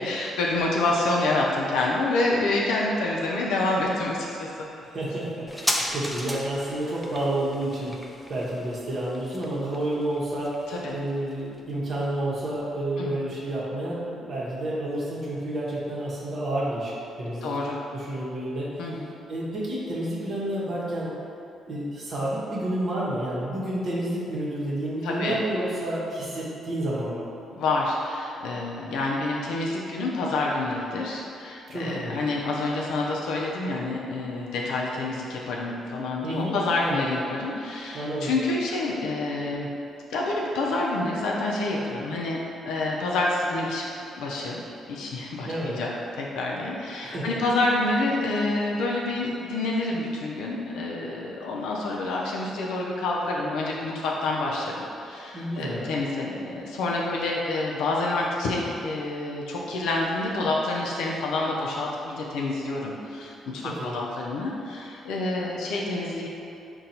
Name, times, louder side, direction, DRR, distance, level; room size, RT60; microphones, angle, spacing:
voice 1, 0.0-4.7 10.7-11.0 13.0-13.2 17.4-17.8 18.8-19.1 25.0-25.4 27.5-39.7 40.1-42.4 42.7-43.9 44.2-44.6 44.9-45.9 46.2-66.3, left 2 dB, 90° left, -3 dB, 0.4 m, -28 dB
voice 2, 4.8-7.9 8.3-10.6 10.9-16.9 17.2-17.5 17.9-18.7 19.3-21.1 21.7-27.3 31.7-32.1 36.2-37.0 37.9-38.3 45.5-45.8 47.0-47.4 55.3-55.9 63.6-64.0, right 1 dB, 50° right, -6 dB, 0.8 m, -30 dB
sound 1, 5.5-12.6 12.8-12.9, left 1 dB, 5° left, 0.4 m, -35 dB
3.8 x 2.2 x 4.2 m, 2.6 s
cardioid pair, 90°, 0 cm